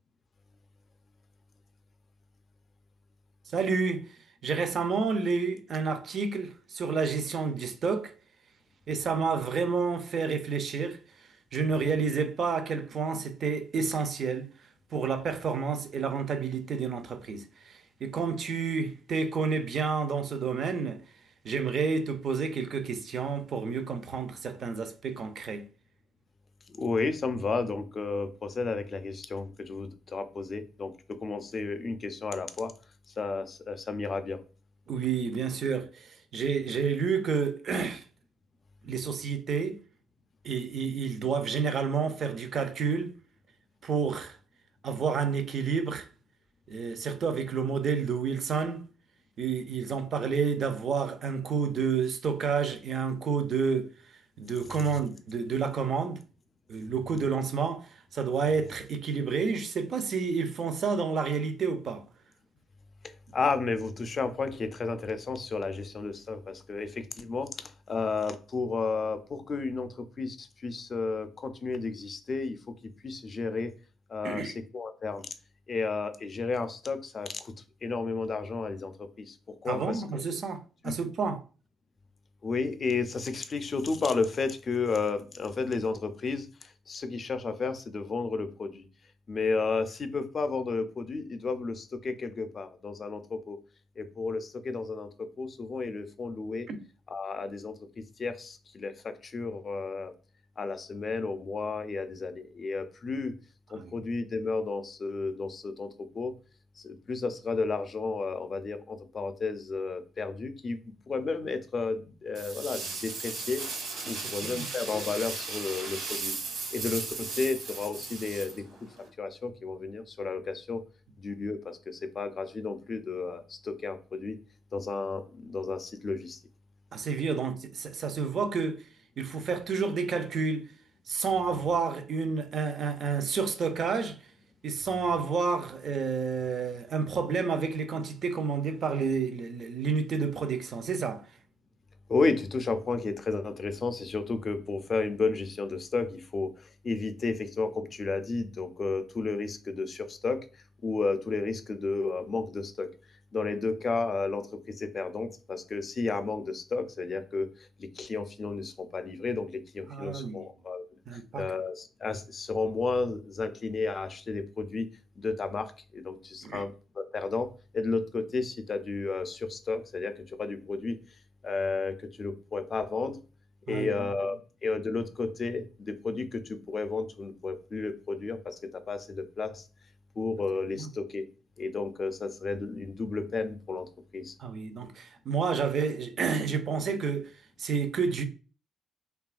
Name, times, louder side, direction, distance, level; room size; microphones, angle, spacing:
voice 1, 3.5-4.1 4.4-8.1 8.9-11.0 11.5-14.5 14.9-21.0 21.4-25.7 34.9-38.0 38.8-39.8 40.4-43.2 43.8-44.4 44.8-46.1 46.7-48.9 49.4-53.9 54.4-56.2 56.7-62.0 74.2-74.5 79.7-81.4 96.7-96.8 103.7-103.9 114.2-114.7 126.9-128.9 129.2-130.6 131.1-134.2 134.6-141.2 159.9-160.5 161.1-161.4 166.4-166.6 173.7-174.1 180.8-180.9 184.4-187.3 187.6-188.2, right 5 dB, 55° right, 0.4 m, -30 dB
voice 2, 26.8-30.9 31.2-32.7 33.2-34.4 63.3-69.9 70.2-72.6 73.0-73.7 74.1-75.3 75.7-77.5 77.8-79.3 79.6-80.2 80.8-80.9 82.4-88.9 89.3-93.6 94.0-96.7 97.1-97.7 98.2-100.1 100.6-103.3 103.7-105.9 106.1-106.3 106.8-110.8 111.1-113.6 114.0-116.3 116.7-118.6 119.2-120.8 121.2-124.4 124.7-126.4 142.1-146.5 146.8-150.4 150.8-152.9 153.3-157.5 157.8-160.8 161.4-164.9 165.2-167.5 167.7-170.1 170.4-171.0 171.4-173.2 173.7-174.4 174.6-178.6 178.9-179.6 180.2-181.2 181.6-183.9 184.1-184.3, left 4 dB, 45° left, 0.4 m, -32 dB
sound 1, 112.3-119.1, right 4 dB, 75° right, 1.0 m, -37 dB
2.7 x 2.3 x 2.4 m
supercardioid pair, 60°, 0 cm